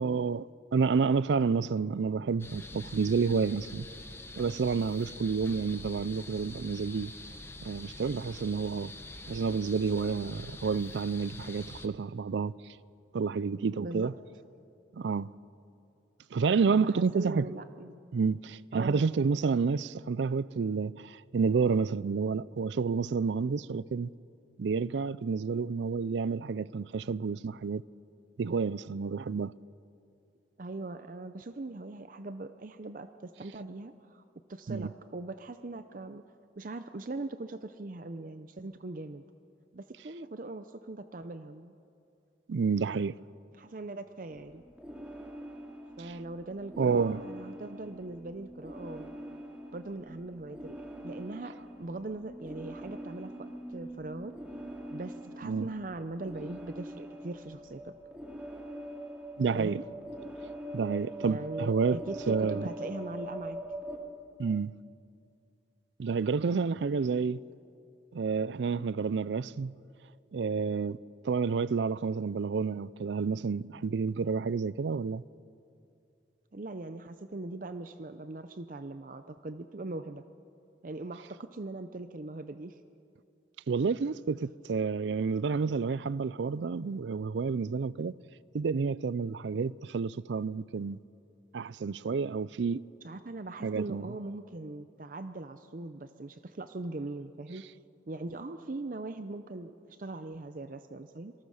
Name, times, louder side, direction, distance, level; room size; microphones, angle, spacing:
voice 1, 0.0-3.9 4.4-7.1 7.6-8.9 9.3-12.5 13.1-14.1 14.9-15.3 16.3-17.5 18.1-24.1 24.6-27.8 28.4-29.5 34.7-34.9 42.5-43.2 46.0-46.1 46.8-47.2 55.4-55.7 59.4-59.8 60.7-62.0 62.3-62.7 64.4-64.7 66.0-67.4 68.1-69.7 70.3-71.0 71.2-75.2 83.7-88.1 88.5-91.0 91.5-92.8 93.6-94.0, right 5 dB, 90° right, 0.4 m, -29 dB
sound 1, 2.4-11.9, left 2 dB, 15° left, 1.0 m, -45 dB
voice 2, 13.8-14.2 16.7-18.0 18.7-19.0 30.6-34.2 34.5-36.2 36.6-39.2 39.7-41.8 43.6-44.6 46.0-49.2 49.7-54.3 54.9-57.9 59.5-59.8 61.2-63.6 76.5-80.2 80.8-82.8 93.0-97.6 98.1-101.3, right 2 dB, 50° right, 0.6 m, -40 dB
sound 2, 44.3-64.0, right 1 dB, 5° right, 2.3 m, -43 dB
26.5 x 19.0 x 6.4 m
head